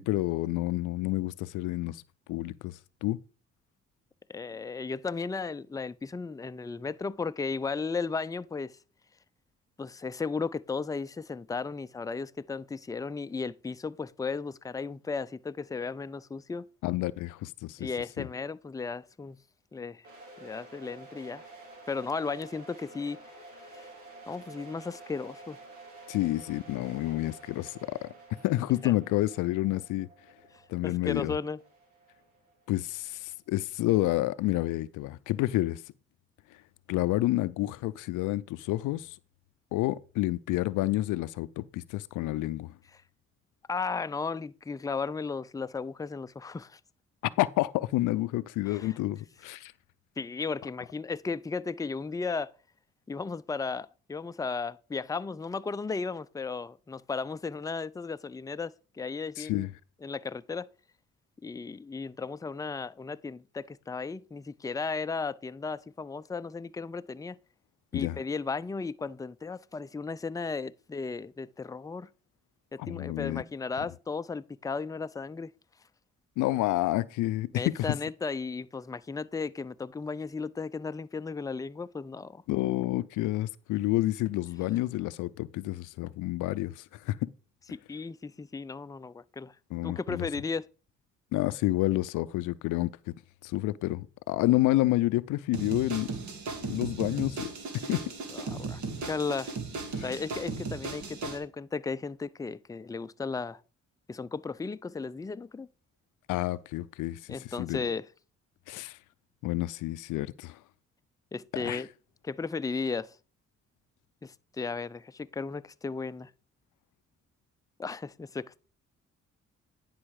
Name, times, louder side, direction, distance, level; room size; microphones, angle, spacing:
voice 1, 0.0-2.0 2.3-2.7 3.0-3.2 16.8-17.9 18.2-18.3 26.1-28.1 28.4-30.1 30.7-31.4 32.7-35.8 36.9-39.1 39.7-42.7 47.4-49.7 59.4-59.7 67.9-68.2 72.8-73.4 76.4-77.9 82.5-87.3 89.7-90.3 91.3-93.1 93.4-96.1 96.7-97.5 97.9-98.0 99.9-100.1 106.3-107.2 107.6-107.8 108.7-109.0 109.4-110.6 111.5-111.8, left 17 dB, 85° left, 0.4 m, -29 dB
voice 2, 4.3-8.8 9.8-16.7 17.8-19.4 19.7-20.0 20.4-21.5 21.9-23.2 23.7-23.9 24.3-25.6 28.8-28.9 30.8-31.6 43.7-46.8 48.7-48.9 50.2-52.5 53.1-59.7 60.0-60.7 61.4-67.4 67.9-72.1 72.7-75.5 77.5-82.4 87.7-89.5 89.8-90.7 98.3-99.5 100.0-103.6 104.1-105.7 107.3-108.0 111.3-111.9 112.2-113.2 114.2-116.3 117.8-118.6, left 4 dB, 10° left, 0.4 m, -35 dB
sound 1, 20.0-32.9, right 2 dB, 85° right, 3.6 m, -50 dB
sound 2, 95.5-101.4, right 4 dB, 70° right, 1.9 m, -36 dB
10.0 x 5.5 x 4.8 m
supercardioid pair, 65°, 30 cm